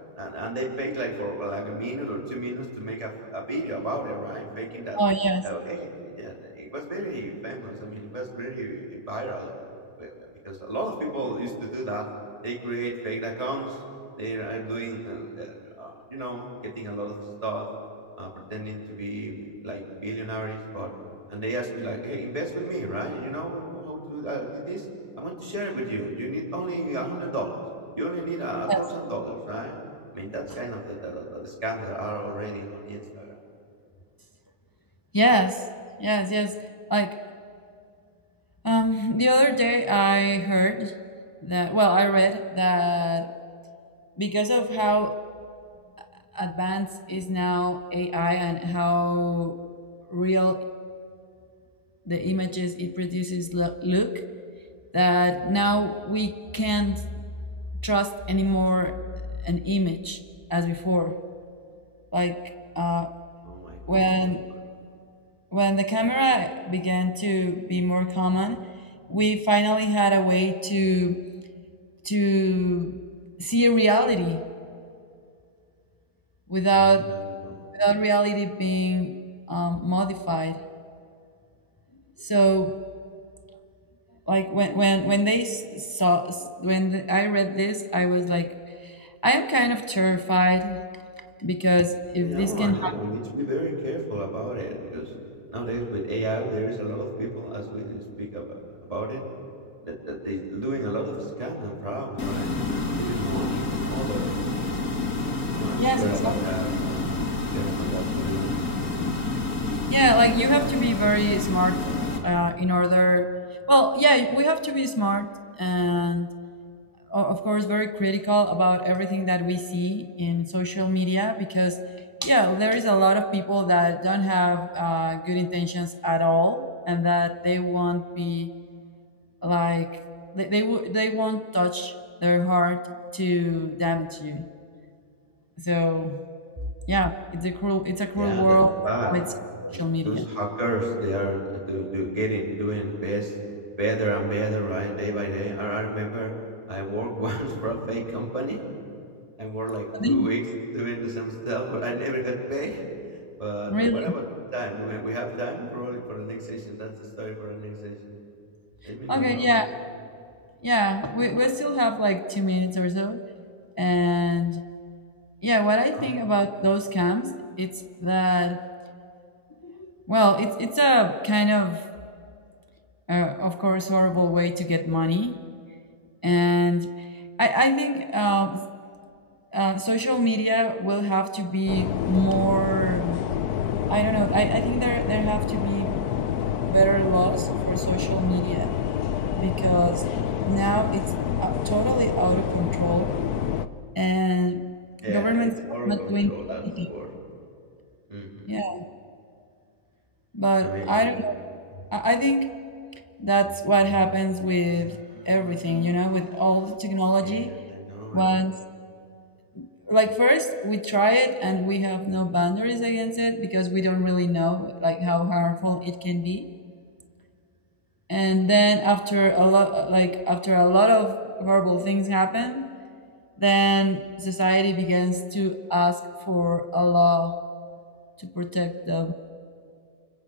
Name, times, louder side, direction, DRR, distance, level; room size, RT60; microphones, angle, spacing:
voice 1, 0.2-5.0 5.4-5.9 6.1-9.5 10.0-10.1 10.4-12.1 12.4-13.8 14.2-17.1 17.4-17.7 18.2-20.9 21.3-24.9 25.2-27.6 28.0-29.8 30.1-33.4 63.4-64.0 76.7-77.6 92.2-95.1 95.5-98.5 98.8-99.2 99.8-104.4 105.3-108.7 138.1-138.6 138.8-139.1 139.7-143.4 143.8-146.4 146.7-148.6 149.4-150.5 150.7-152.8 153.1-154.2 154.5-158.2 158.8-159.6 165.9-166.1 195.0-197.1 198.1-198.5 200.6-201.1 207.2-208.4, right 1 dB, 25° right, -2 dB, 3.9 m, -31 dB
voice 2, 5.0-5.4 28.7-28.8 35.1-35.6 36.0-36.5 36.9-37.2 38.6-40.9 41.4-43.3 44.2-45.2 46.3-49.6 50.1-50.6 52.1-54.2 54.9-57.0 57.8-59.0 59.4-60.2 60.5-61.2 62.1-62.4 62.8-63.1 63.9-64.5 65.5-68.6 69.1-71.2 72.0-73.0 73.4-74.4 76.5-77.1 77.7-79.2 79.5-80.6 82.2-82.8 84.3-88.5 88.8-88.9 89.2-90.8 91.4-92.9 105.8-106.4 109.9-113.3 113.7-115.3 115.6-116.3 117.1-121.8 122.2-128.5 129.4-129.9 130.3-131.9 132.2-132.8 133.1-134.5 135.6-136.2 136.9-138.7 139.0-139.2 139.6-140.2 149.9-150.3 153.7-154.0 159.1-159.7 160.6-163.2 163.8-164.6 165.4-167.7 168.0-168.6 169.6-171.8 173.1-175.4 176.2-176.9 177.4-178.7 179.5-183.2 183.9-186.0 186.6-188.7 189.3-190.0 190.5-191.1 191.4-193.2 194.0-194.6 195.1-195.5 195.8-196.3 196.6-196.9 198.5-198.9 200.3-201.4 201.9-202.6 203.2-205.0 205.2-207.6 208.1-208.5 209.5-216.5 218.1-222.7 223.4-227.4 228.2-229.1, equal, 20° left, 8 dB, 0.6 m, -23 dB
sound 1, 102.2-112.2, left 3 dB, 70° left, 3.0 m, -28 dB
sound 2, 181.7-193.7, left 9 dB, 90° left, 1.4 m, -27 dB
29.0 x 25.5 x 8.1 m, 2.4 s
omnidirectional pair, 1.6 m